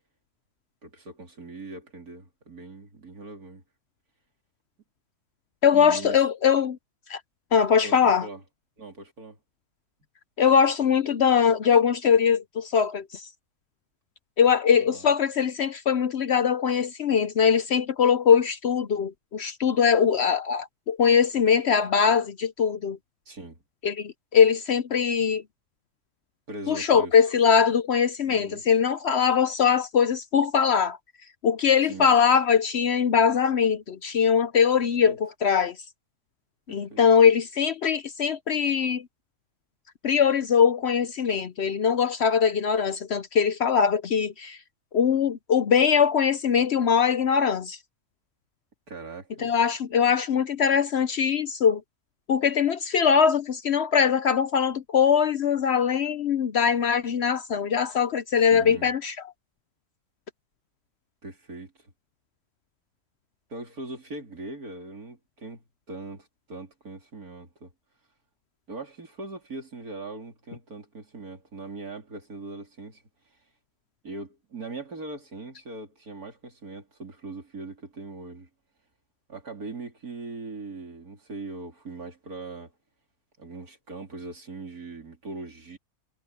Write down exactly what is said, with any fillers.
Pra pessoa consumir e aprender. É bem, bem relevante. Eu gosto, E. eu, eu... Ah, pode Pode, pode falar. falar. Não, pode falar. Eu gosto muito da, de algumas teorias do Sócrates. Eu, o Ah, Sócrates ele sempre foi muito ligado ao conhecimento, né? Ele sempre colocou o estudo. O estudo é o, a, a, o conhecimento é a base de tudo. sim. Ele, ele sempre Prezou por puxou para isso. esse lado do conhecimento. Uhum. Assim, ele não falava só as coisas por falar. O que ele Sim, falava tinha embasamento, tinha uma teoria por trás. sim. Então, ele sempre, sempre priorizou o conhecimento. Ele não gostava da ignorância, tanto que ele falava que o, o bem é o conhecimento e o mal é a ignorância. Caraca. Então, eu acho, eu acho muito interessante isso, porque tem muitos filósofos que não prezam, acabam falando coisas além da imaginação. Já Sócrates, ele era bem pé Sim, no chão. perfeito. Então, de filosofia grega, eu não tenho tanto, tanto conhecimento. Eu acho que de filosofia, assim, em geral, eu não tenho tanto conhecimento. Na minha época, assim, da adolescência, eu, na minha época de adolescência, eu tinha mais conhecimento sobre filosofia do que eu tenho hoje. Eu acabei meio que, não sei, eu fui mais pra alguns campos, assim, de mitologia,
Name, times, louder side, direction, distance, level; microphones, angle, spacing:
voice 1, 0.8-3.6 5.7-6.2 7.8-8.4 8.8-9.4 14.7-15.1 23.3-23.6 26.5-27.1 28.3-28.6 31.8-32.1 35.0-35.2 36.7-37.1 48.9-49.5 58.4-58.9 61.2-61.9 63.5-67.7 68.7-73.0 74.0-78.5 79.3-82.7 83.4-85.8, right 3 dB, 80° right, 4.3 m, -40 dB
voice 2, 5.6-6.8 7.1-7.2 7.5-8.3 10.4-13.3 14.4-23.0 23.8-25.4 26.7-31.0 31.4-35.8 36.7-39.1 40.0-44.6 44.9-47.8 49.4-51.8 52.3-59.2, left 7 dB, 60° left, 0.8 m, -22 dB
omnidirectional pair, 1.6 m